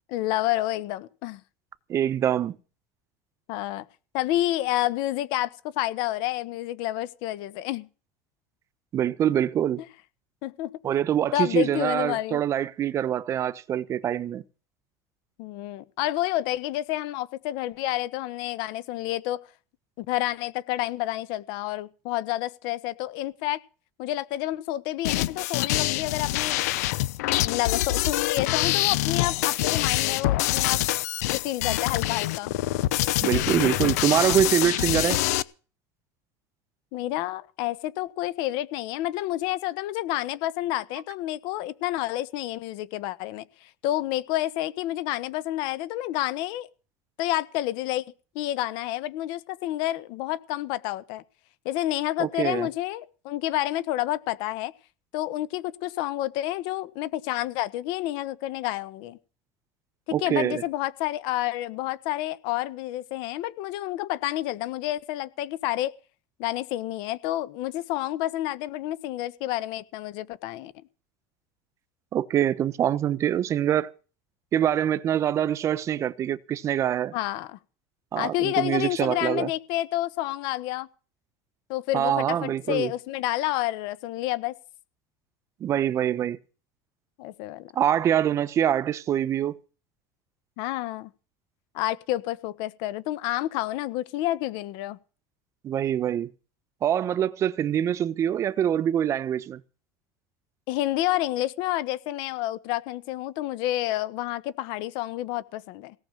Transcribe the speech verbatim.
Lover हो एकदम। एकदम। हाँ, तभी म्यूजिक एप्स को फायदा हो रहा है म्यूजिक लवर्स की वजह से। बिल्कुल बिल्कुल। और ये तो वो तो अच्छी अब चीज है देखती हूँ ना, मैं तुम्हारी। थोड़ा लाइट फील करवाते हैं आजकल के टाइम में। हम्म और वही होता है कि जैसे हम ऑफिस से घर भी आ रहे तो हमने गाने सुन लिए, तो घर आने तक का टाइम पता नहीं चलता, और बहुत ज्यादा स्ट्रेस है तो इनफैक्ट मुझे लगता है जब हम सोते भी है ना तो सोने वक्त भी अगर आपने लगा सु, सुन लिए सॉन्ग तो वो अपने आप आपके जो माइंड है वो अपने आप ये फील करता है हल्का हल्का। बिल्कुल बिल्कुल। तुम्हारा कोई फेवरेट सिंगर है? मेरा ऐसे तो कोई फेवरेट नहीं है, मतलब मुझे ऐसा होता है मुझे गाने पसंद आते हैं तो मेरे को इतना नॉलेज नहीं है म्यूजिक के बारे में। तो मेरे को ऐसे है कि मुझे गाने पसंद आए थे तो मैं गाने तो याद कर लेती लाइक कि ये गाना है, बट मुझे उसका सिंगर बहुत कम पता होता है। जैसे नेहा कक्कर ओके। है, मुझे उनके बारे में थोड़ा बहुत पता है। तो उनके कुछ कुछ सॉन्ग होते हैं जो मैं पहचान जाती हूँ कि ये नेहा कक्कर ने गाए होंगे। ठीक है, ओके। बट जैसे बहुत सारे और बहुत सारे और भी जैसे हैं बट मुझे उनका पता नहीं चलता, मुझे ऐसा लगता है कि सारे गाने सेम ही हैं, तो मुझे सॉन्ग पसंद आते हैं बट मैं सिंगर्स के बारे में इतना मुझे पता नहीं है। ओके, तुम सॉन्ग सुनती हो, सिंगर के बारे में इतना ज्यादा रिसर्च नहीं करती कि किसने गाया है। हाँ। हाँ, हाँ, क्योंकि तुमको कभी कभी म्यूजिक से इंस्टाग्राम मतलब में है। देखते हैं तो सॉन्ग आ गया, तो फिर वो हाँ हाँ फटाफट से बिल्कुल। उसमें डाला और सुन लिया बस। वही वही वही। ऐसे वाला। आर्ट याद होना चाहिए, आर्टिस्ट कोई भी हो। हाँ, आर्ट के ऊपर फोकस करो, तुम आम खाओ ना, गुठलियाँ क्यों गिन रहे हो? वही वही। और मतलब सिर्फ हिंदी में सुनती हो या फिर और भी कोई लैंग्वेज में? हिंदी और इंग्लिश में, और जैसे मैं उत्तराखंड से हूँ तो मुझे वहाँ के पहाड़ी सॉन्ग भी बहुत पसंद है।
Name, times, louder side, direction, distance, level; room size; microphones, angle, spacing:
voice 1, 0.1-1.4 3.5-3.9 4.1-7.9 10.4-10.7 11.3-12.4 15.4-19.4 20.0-23.6 24.0-26.6 27.4-30.8 31.3-32.5 36.9-46.7 47.2-48.0 48.3-51.2 51.6-54.7 55.1-59.2 60.2-65.9 66.4-70.7 77.1-77.6 78.2-80.9 81.7-84.5 87.2-87.7 90.6-91.1 91.7-95.0 100.7-105.9, left 15 dB, 65° left, 1.3 m, -29 dB
voice 2, 1.9-2.6 8.9-9.8 10.8-14.4 33.2-35.2 52.2-52.7 60.1-60.6 72.1-73.9 74.5-77.1 78.1-79.5 81.9-82.9 85.6-86.4 87.7-89.6 95.6-96.3 96.8-99.6, right 10 dB, 35° right, 1.0 m, -24 dB
sound 1, 25.0-35.4, left 16 dB, 90° left, 0.8 m, -25 dB
17.5 x 6.8 x 9.1 m
supercardioid pair, 135°, 8 cm